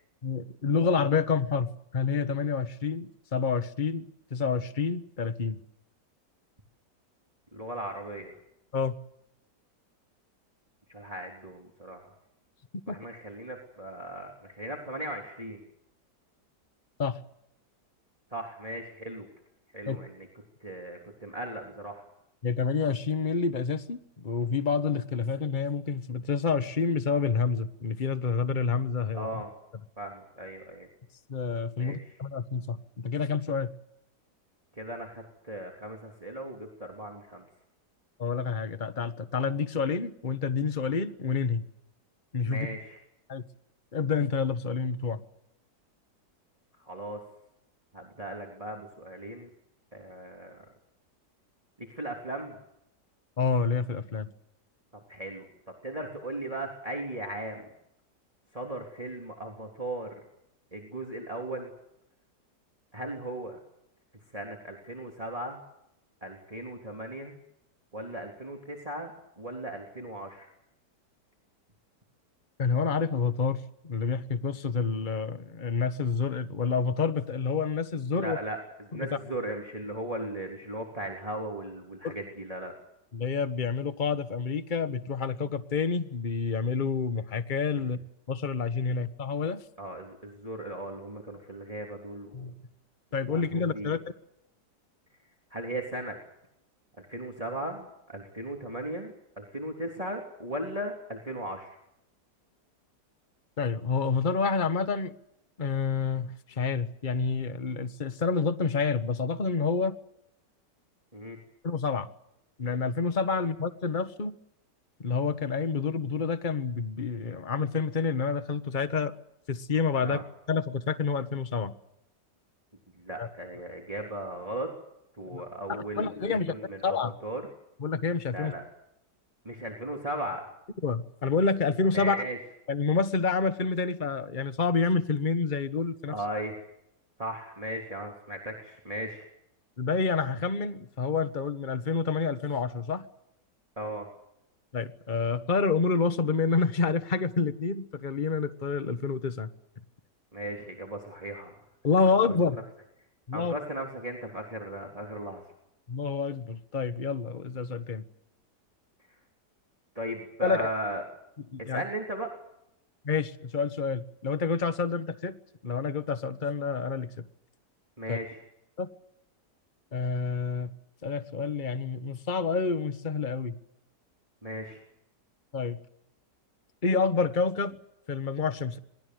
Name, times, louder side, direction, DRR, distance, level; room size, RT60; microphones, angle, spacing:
voice 1, 0.2-5.6 8.7-9.0 12.9-13.0 17.0-17.2 19.9-20.0 22.4-29.3 31.3-33.7 38.2-41.6 42.3-42.7 43.3-43.4 43.9-45.2 53.4-54.3 72.6-78.4 78.9-79.0 82.0-82.2 83.1-89.6 92.3-92.5 93.1-94.1 103.6-105.1 105.6-110.0 111.6-112.1 112.6-114.4 115.0-119.1 119.5-120.2 120.5-121.7 123.2-123.3 125.3-125.4 125.7-126.5 126.8-127.1 127.8-128.5 130.8-132.2 132.7-136.1 139.8-143.0 144.7-149.5 151.8-152.6 153.3-153.5 155.9-158.0 160.4-160.7 161.5-161.8 163.0-165.4 165.6-167.2 168.1-168.2 168.8-168.9 169.9-170.7 171.0-173.5 175.5-175.8 176.8-177.8 178.1-178.8, left 5 dB, 30° left, 10 dB, 1.4 m, -28 dB
voice 2, 7.5-8.4 10.9-12.1 12.9-15.6 18.3-19.3 19.7-20.3 20.6-22.0 29.1-29.5 30.0-30.9 31.8-32.2 34.8-37.4 42.4-43.0 46.8-47.2 47.9-49.5 49.9-50.7 51.8-52.6 54.9-55.5 55.8-57.7 58.5-60.1 60.7-61.7 62.9-63.6 64.3-65.6 66.2-67.4 67.9-70.5 78.2-82.7 87.8-87.9 89.8-92.5 93.3-94.0 95.5-96.2 97.0-101.8 111.1-111.4 120.0-120.2 122.9-124.7 125.2-127.5 128.3-128.6 129.4-130.5 131.9-132.4 136.1-136.6 137.2-139.3 143.8-144.1 150.3-151.6 153.3-155.4 159.1-159.2 160.0-161.0 161.6-162.3 168.0-168.4 174.4-174.8, right 1 dB, 20° right, 0 dB, 3.6 m, -37 dB
27.0 x 20.5 x 7.9 m, 0.79 s
omnidirectional pair, 1.8 m